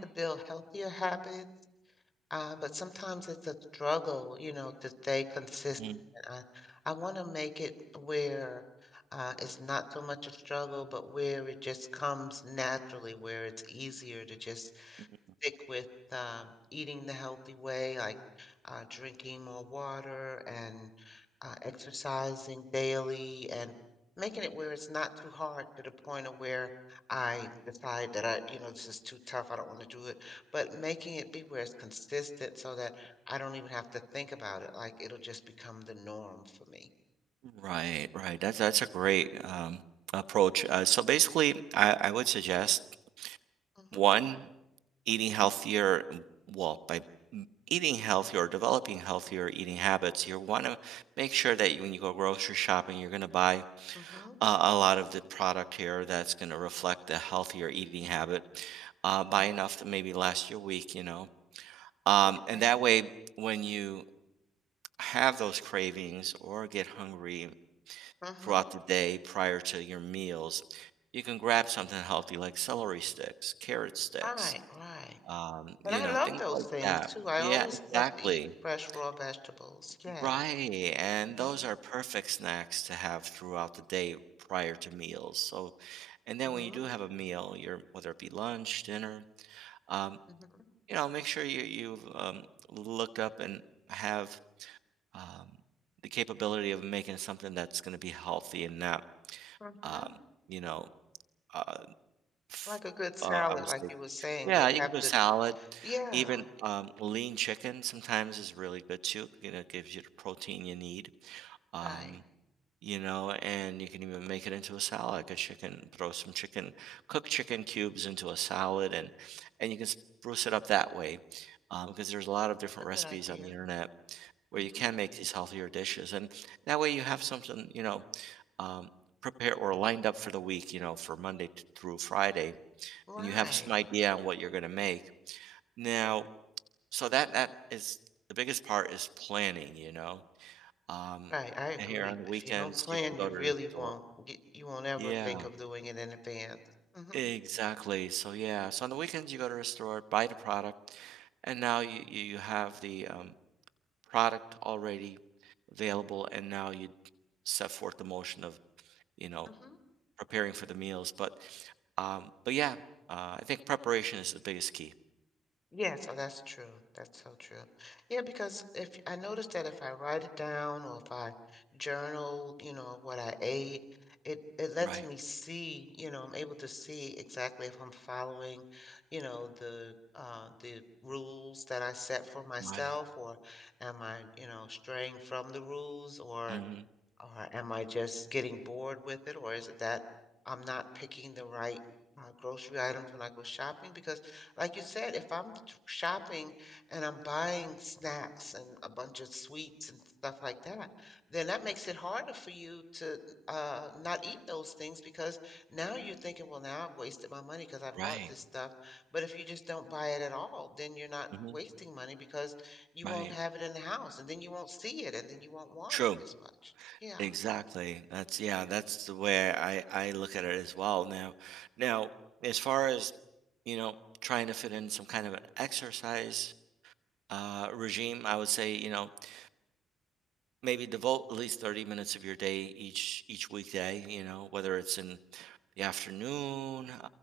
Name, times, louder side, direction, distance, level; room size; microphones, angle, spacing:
voice 1, 0.0-1.5 2.3-5.8 6.1-15.1 15.4-23.7 24.2-36.9 43.8-44.0 54.0-54.4 59.4-59.5 62.5-62.7 68.2-68.6 74.2-75.2 75.8-78.4 78.6-80.3 81.4-81.6 86.4-86.8 90.3-90.6 99.6-100.1 102.7-105.1 105.8-106.4 111.8-112.2 122.9-123.6 124.5-124.9 133.1-133.7 141.3-146.6 146.9-147.2 159.5-159.8 165.7-173.8 174.2-186.6 187.2-190.0 190.5-191.8 192.1-203.2 203.5-216.1 216.6-216.7 217.0-217.3, left 3 dB, 25° left, 3.7 m, -40 dB
voice 2, 37.4-39.8 40.1-42.8 43.2-43.4 43.9-44.5 45.1-47.0 47.3-61.3 61.5-63.1 63.4-64.0 65.0-67.5 67.9-68.1 68.4-74.5 75.3-76.2 76.5-77.1 77.4-77.7 77.9-78.5 80.2-84.2 84.5-90.2 90.9-92.4 92.7-93.6 93.9-94.8 95.1-95.4 96.1-99.0 99.3-99.6 99.8-100.1 100.5-100.8 101.5-101.9 102.5-102.8 103.2-103.6 104.4-112.2 112.8-120.0 120.2-128.9 129.2-131.5 131.8-135.0 135.3-136.3 136.9-138.0 138.3-141.3 141.8-143.9 145.0-145.5 147.1-153.3 154.1-155.2 155.4-156.9 157.5-158.6 159.2-159.5 160.3-162.8 163.1-164.9 174.8-175.0 182.6-182.8 186.5-186.8 207.9-208.3 211.3-211.6 213.0-213.3 215.9-216.2 216.8-222.1 222.4-223.1 223.7-223.9 224.2-226.5 226.8-226.9 227.3-229.5 230.6-237.1, right 12 dB, 90° right, 1.1 m, -34 dB
29.0 x 28.5 x 6.5 m
cardioid pair, 90°, 0 cm